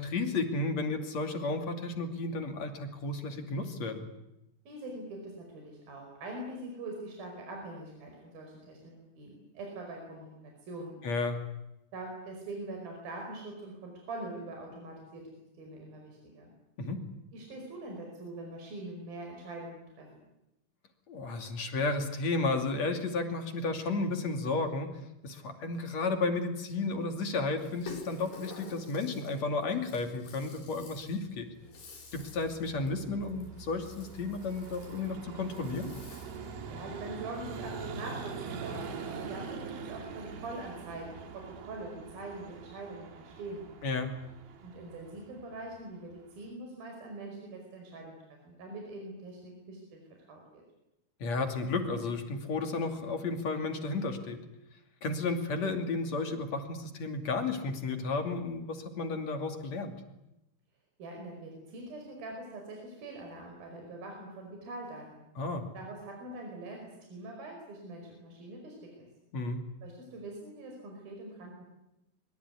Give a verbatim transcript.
Risiken, wenn jetzt solche Raumfahrttechnologien dann im Alltag großflächig genutzt werden? Risiken gibt es natürlich auch. Ein Risiko ist die starke Abhängigkeit von solchen Technologien, etwa bei Kommunikation. Ja, Da, deswegen werden auch Datenschutz und Kontrolle über automatisierte Systeme immer wichtiger. mhm. Wie stehst du denn dazu, wenn Maschinen mehr Entscheidungen treffen? Oh, das ist ein schweres Thema. Also, ehrlich gesagt mache ich mir da schon ein bisschen Sorgen. Ist vor allem gerade bei Medizin oder Sicherheit finde ich es dann doch wichtig, dass Menschen einfach nur eingreifen können, bevor irgendwas schief geht. Gibt es da jetzt Mechanismen, um solche Systeme dann doch irgendwie noch zu kontrollieren? Ja, deine Sorgen sind absolut nachvollziehbar. Dafür gibt es auch Kontrollanzeigen und Protokolle, die zeigen, wie Entscheidungen entstehen. Ja. Und in sensiblen Bereichen wie Medizin muss meist ein Mensch die letzte Entscheidung treffen, damit eben Technik nicht blind vertraut wird. Ja, zum Glück. Also, ich bin froh, dass da noch auf jeden Fall 'n Mensch dahinter steht. Kennst du denn Fälle, in denen solche Überwachungssysteme gar nicht funktioniert haben und was hat man denn daraus gelernt? Ja, in der Medizintechnik gab es tatsächlich Fehlalarm bei der Überwachung von Vitaldaten. Ah, Daraus hat man dann gelernt, dass Teamarbeit zwischen Mensch und Maschine wichtig ist. mhm. Möchtest du wissen, wie das konkret im Krankenhaus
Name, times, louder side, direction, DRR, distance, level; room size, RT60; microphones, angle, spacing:
voice 1, 0.0-4.1 11.0-11.4 16.8-17.0 21.1-24.9 25.2-31.5 32.1-35.9 43.8-44.1 51.2-54.4 55.0-59.9 65.4-65.7 69.3-69.6, left 3 dB, 50° left, 5 dB, 3.6 m, -33 dB
voice 2, 4.7-11.0 11.9-16.5 17.3-20.1 36.6-43.7 44.6-48.2 48.5-50.0 50.3-50.6 61.0-65.3 65.7-69.1 69.8-71.6, right 2 dB, 75° right, 1 dB, 7.0 m, -43 dB
Rattle (instrument), 27.6-36.6, left 4 dB, 70° left, 6.7 m, -50 dB
Vehicle, 31.8-46.5, right 5 dB, 90° right, 4.2 m, -44 dB
24.0 x 23.0 x 9.8 m, 0.91 s
omnidirectional pair, 4.3 m